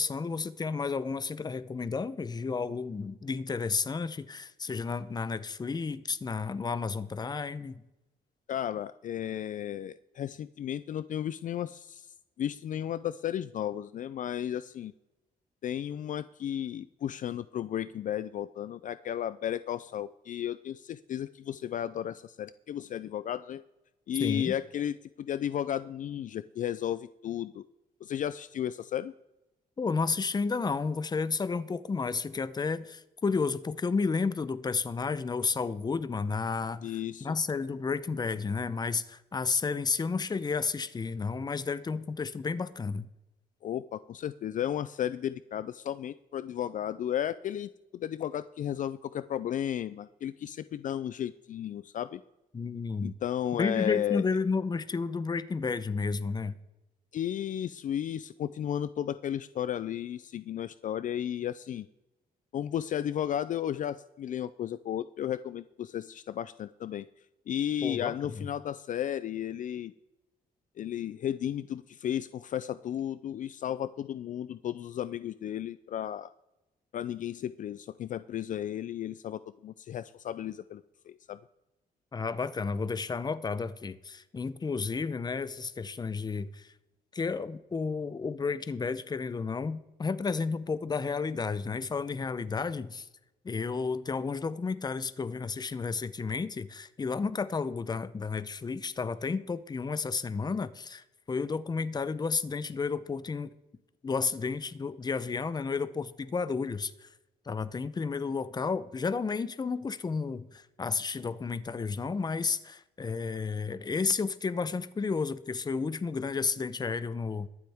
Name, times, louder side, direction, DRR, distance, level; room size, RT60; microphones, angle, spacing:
voice 1, 0.0-7.8 24.2-24.5 29.8-36.9 37.2-43.1 52.5-53.2 53.5-56.6 67.8-68.5 82.1-86.7 87.1-93.1 93.4-103.5 104.0-107.1 107.4-117.5, left 4 dB, 25° left, 14 dB, 0.7 m, -32 dB
voice 2, 8.5-14.9 15.6-23.6 24.1-27.6 28.0-29.1 36.8-37.3 43.6-52.2 53.0-54.3 57.1-61.9 62.5-67.1 67.5-69.9 70.8-76.3 76.9-81.4, left 10 dB, 55° left, 14 dB, 0.4 m, -34 dB
22.0 x 7.7 x 3.5 m, 0.98 s
cardioid pair, 105°, 16 cm